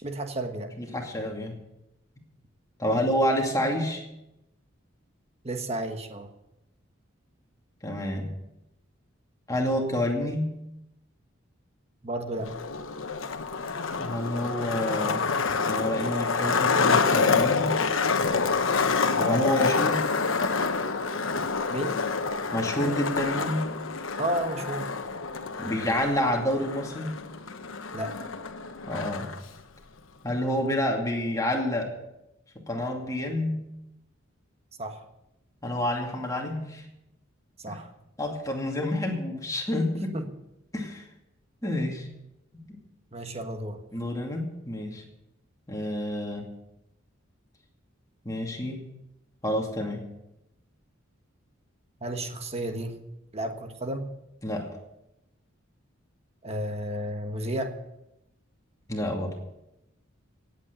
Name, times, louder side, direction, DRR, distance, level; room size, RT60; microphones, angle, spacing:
voice 1, 0.0-0.7 2.8-3.0 5.4-6.3 12.0-12.5 21.7-21.9 24.2-24.9 27.9-28.1 34.8-35.0 37.6-37.9 40.1-40.3 43.1-43.8 52.0-53.0 53.3-54.1 56.4-57.8, right 1 dB, 30° right, 6 dB, 1.3 m, -32 dB
voice 2, 0.8-1.6 2.8-4.0 7.8-8.3 9.5-10.5 14.0-15.2 15.6-17.8 19.2-20.0 22.5-23.7 25.6-27.1 28.9-29.3 30.2-31.9 32.5-33.6 35.6-36.8 37.7-37.8 38.2-40.2 40.7-41.1 41.6-42.1 42.5-42.6 43.9-45.0 45.7-46.5 48.2-48.8 49.4-50.1 54.4-54.7 58.9-59.3, left 1 dB, 15° left, 0 dB, 2.5 m, -28 dB
Skateboard, 12.4-29.4, left 4 dB, 75° left, 1.1 m, -27 dB
17.5 x 8.5 x 7.0 m, 0.89 s
head